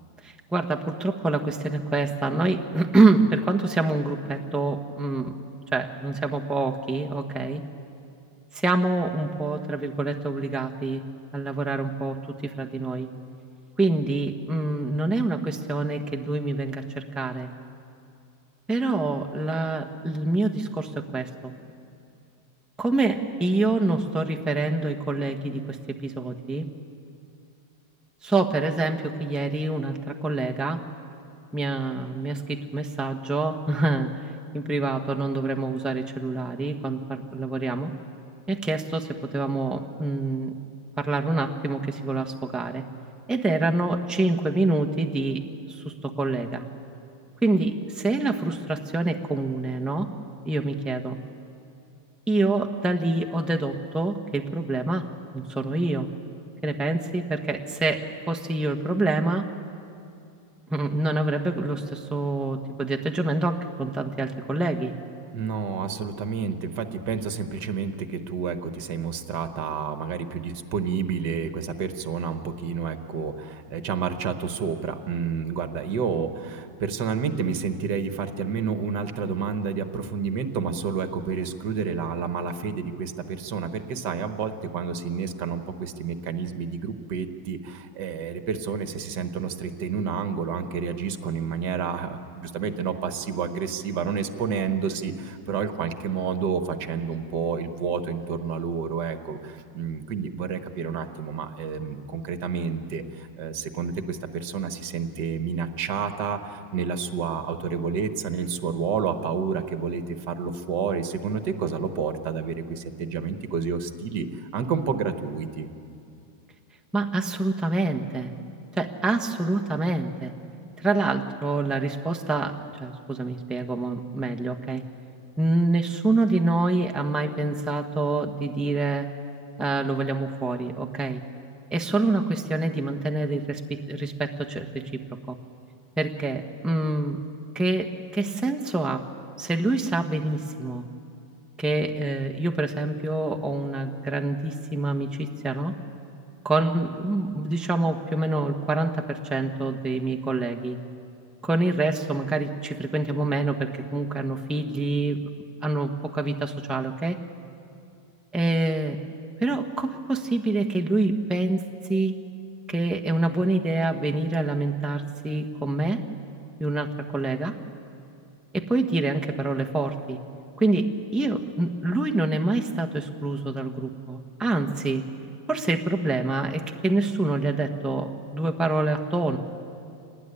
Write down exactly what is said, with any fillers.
Guarda, purtroppo la questione è questa: noi per quanto siamo un gruppetto, mhmm, cioè non siamo pochi, okay, siamo un po', tra virgolette, "obbligati" a lavorare un po' tutti fra di noi. Quindi, mhmm, non è una questione che lui mi venga a cercare, però la il mio discorso è questo: come io non sto riferendo ai colleghi di questi episodi, so per esempio che ieri un'altra collega mi ha mi ha scritto un messaggio in privato, non dovremmo usare i cellulari quando par lavoriamo, e ha chiesto se potevamo, mhmm, parlare un attimo che si voleva sfogare. Ed erano cinque minuti di su 'sto collega. Quindi se la frustrazione è comune, no, io mi chiedo, io da lì ho dedotto che il problema non sono io. Che ne pensi? Perché se fossi io il problema, mh, non avrebbe lo stesso tipo di atteggiamento anche con tanti altri colleghi. No, assolutamente. Infatti penso semplicemente che tu, ecco, ti sei mostrata magari più disponibile e questa persona un pochino, ecco, ehm, ci ha marciato sopra. Mhmm, guarda, io personalmente mi sentirei di farti almeno un'altra domanda di approfondimento, ma solo, ecco, per escludere la la malafede di questa persona, perché sai a volte quando si innescano un po' questi meccanismi di gruppetti, ehm, le persone se si sentono strette in un angolo anche reagiscono in maniera giustamente, no, passivo-aggressiva, non esponendosi, però in qualche modo facendo un po' il vuoto intorno a loro, ecco. Mhmm, quindi vorrei capire un attimo, ma, ehm, concretamente, ehm, secondo te questa persona si sente minacciata nella sua autorevolezza, nel suo ruolo, ha paura che volete farlo fuori? Secondo te cosa lo porta ad avere questi atteggiamenti così ostili, anche un po' gratuiti? Ma assolutamente, cioè assolutamente. Tra l'altro la risposta, cioè scusa, mi spiego mo meglio, okay, nessuno di noi ha mai pensato di dire, ehm: "Lo vogliamo fuori", okay? È solo una questione di mantenere il respi rispetto ce reciproco. Perché, mhmm, che che senso ha? Se lui sa benissimo che, ehm, io per esempio ho una grandissima amicizia, no, con, mhmm, diciamo più o meno il quaranta per cento dei miei colleghi. Con il resto magari ci frequentiamo meno perché comunque hanno figli, hanno poca vita sociale, okay, ehm, però com'è possibile che lui pensi che è una buona idea venire a lamentarsi con me di un'altra collega? E poi dire anche parole forti. Quindi io mhmm, lui non è mai stato escluso dal gruppo, anzi, forse il problema è che nessuno gli ha detto due parole a tono.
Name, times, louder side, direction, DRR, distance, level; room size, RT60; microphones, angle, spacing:
voice 1, 0.2-5.3 5.7-7.6 8.5-11.0 11.3-12.2 12.4-13.1 13.8-17.5 18.7-21.5 22.8-25.8 26.0-26.7 28.2-30.8 31.5-37.9 38.5-40.5 41.0-42.8 43.3-45.4 45.7-46.6 47.4-50.1 50.4-51.2 52.3-55.0 55.3-56.1 56.6-58.0 58.3-59.4 60.7-64.9 116.9-118.3 118.7-120.3 120.8-122.5 122.8-124.8 125.4-129.1 129.6-131.2 131.7-134.7 135.3-135.4 136.0-137.2 137.5-137.9 138.1-139.0 139.4-140.8 141.6-145.7 146.4-150.8 151.4-155.2 155.6-157.2 158.3-159.0 159.4-161.6 161.9-162.1 162.7-166.0 166.6-167.5 168.5-170.2 170.6-170.9 171.1-175.0 175.5-179.4, right 2 dB, ahead, 2 dB, 0.9 m, -26 dB
voice 2, 65.3-115.7, right 6 dB, 60° right, 8 dB, 1.7 m, -29 dB
25.0 x 19.0 x 9.9 m, 2.5 s
omnidirectional pair, 2.2 m